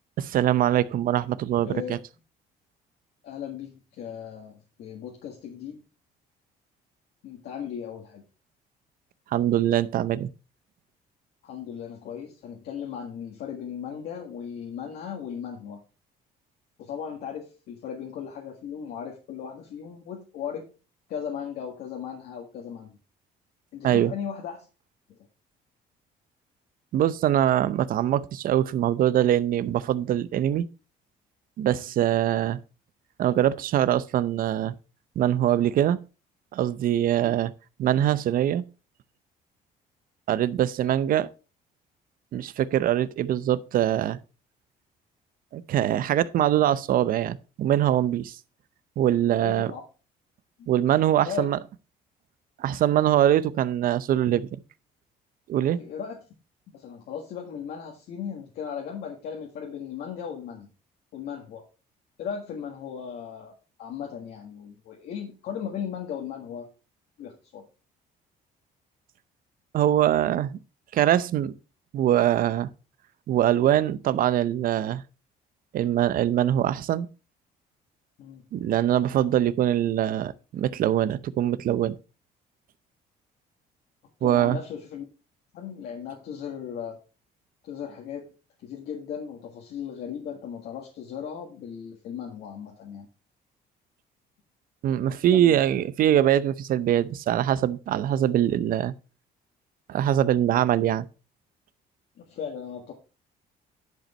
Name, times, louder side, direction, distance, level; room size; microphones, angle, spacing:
voice 1, 0.2-2.0 9.3-10.3 23.8-24.1 26.9-30.7 31.6-32.6 33.2-34.7 35.2-36.0 36.5-37.5 37.8-38.6 40.3-41.3 42.3-44.2 45.5-48.4 49.0-49.7 50.7-51.6 52.6-54.5 55.5-55.8 69.7-70.6 70.9-71.5 71.9-72.7 73.3-75.0 75.7-77.1 78.5-82.0 84.2-84.6 94.8-98.9 99.9-101.0, right 11 dB, 55° right, 0.6 m, -23 dB
voice 2, 1.6-2.0 3.2-5.8 7.2-8.2 11.4-15.8 16.8-20.7 21.1-23.0 23.7-24.7 31.7-31.8 37.2-37.3 49.4-49.8 51.3-51.5 55.8-56.2 56.7-60.7 61.1-61.6 62.2-63.5 63.8-66.7 67.2-67.6 78.2-78.4 84.2-85.0 85.5-87.0 87.6-88.3 88.6-93.1 95.3-95.6 102.2-102.9, left 8 dB, 70° left, 1.8 m, -37 dB
10.5 x 5.2 x 4.3 m
cardioid pair, 110°, 17 cm